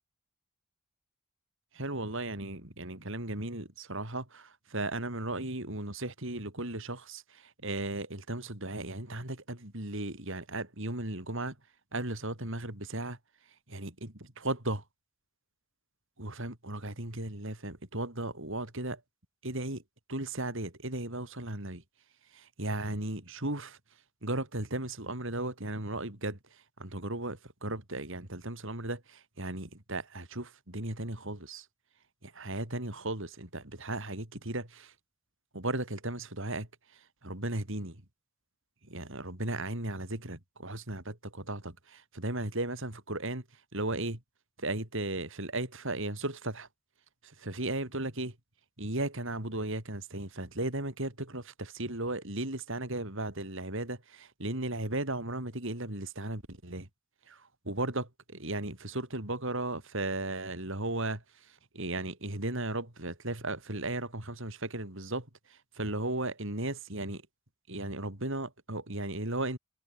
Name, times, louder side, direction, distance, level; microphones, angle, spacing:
voice 1, 1.7-11.6 11.9-13.2 13.7-14.8 16.2-19.0 19.4-19.8 20.1-21.8 22.3-23.8 24.2-31.7 32.2-34.9 35.5-38.0 38.8-43.4 43.7-44.2 44.6-46.7 47.2-48.4 48.8-56.9 57.3-67.2 67.7-69.6, right 2 dB, 55° right, 4.0 m, -36 dB
head